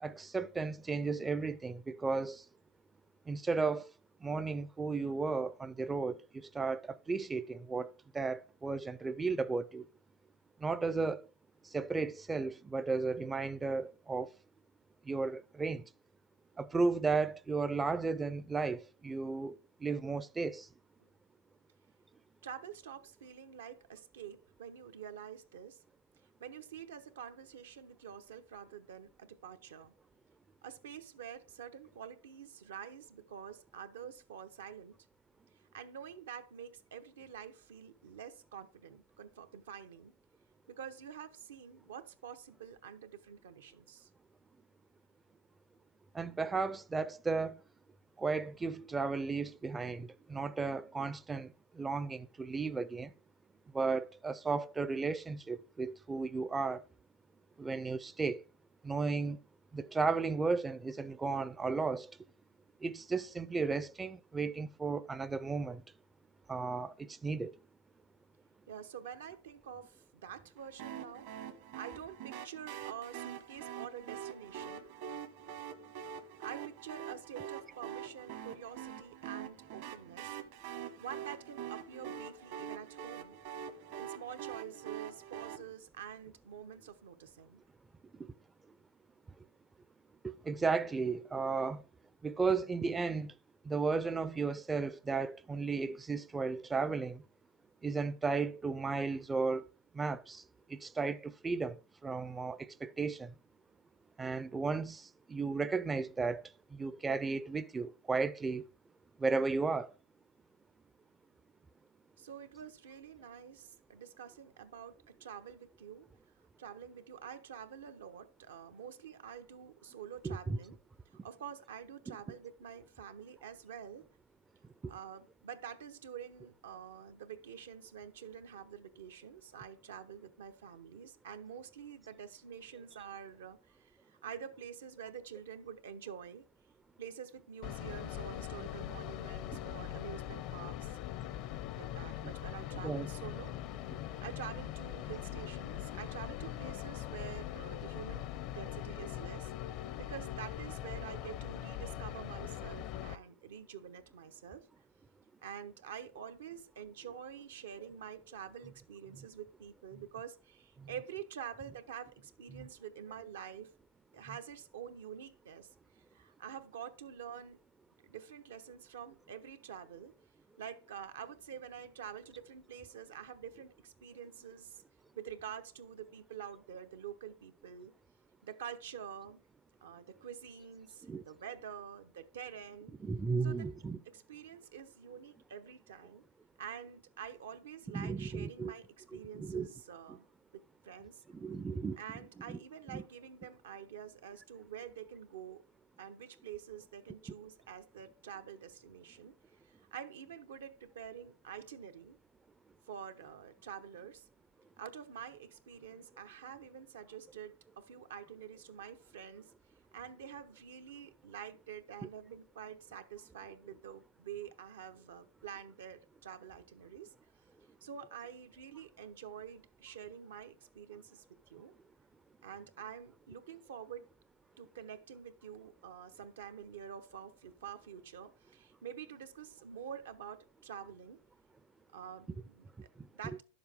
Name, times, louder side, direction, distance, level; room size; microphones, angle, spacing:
voice 1, 0.0-2.4 3.3-3.9 4.2-9.9 10.6-11.3 11.6-14.3 15.1-15.8 16.6-20.7 46.1-47.6 48.2-53.1 53.7-56.8 57.6-58.4 58.8-59.4 59.7-62.1 62.8-65.8 66.5-67.6 90.2-91.8 92.2-93.3 93.6-97.2 97.8-99.7 99.9-100.4 100.7-103.3 104.2-108.7 109.2-109.9 120.2-120.6 139.5-139.6 142.7-143.1 160.8-160.9 162.5-162.7 181.1-181.2 183.0-184.0 187.9-188.7 189.3-189.7 190.1-190.2 191.3-192.0 192.5-192.6 192.9-193.0 233.0-233.1, right 4 dB, 15° right, 0.4 m, -34 dB
voice 2, 22.4-25.8 26.4-29.9 30.6-35.0 35.7-40.1 40.7-44.1 68.7-71.3 71.7-74.9 76.4-80.4 81.0-83.4 84.0-87.6 112.2-116.1 116.6-120.8 121.1-124.1 124.9-136.5 137.0-141.0 141.8-143.5 144.2-148.2 148.5-154.7 155.4-163.7 164.1-167.6 168.0-170.2 170.6-174.8 175.1-177.9 178.4-179.4 179.8-182.9 183.4-183.7 184.1-186.2 186.6-190.3 190.5-191.2 192.0-195.6 196.0-199.4 199.6-202.2 202.9-204.3 204.8-209.5 209.9-217.1 217.8-221.7 222.4-224.1 224.6-231.2 231.9-233.4, right 8 dB, 85° right, 1.0 m, -47 dB
sound 1, 70.8-85.6, right 9 dB, 65° right, 1.3 m, -45 dB
sound 2, 137.6-153.2, left 12 dB, 45° left, 0.5 m, -41 dB
10.5 x 7.1 x 3.6 m
supercardioid pair, 130°, 0 cm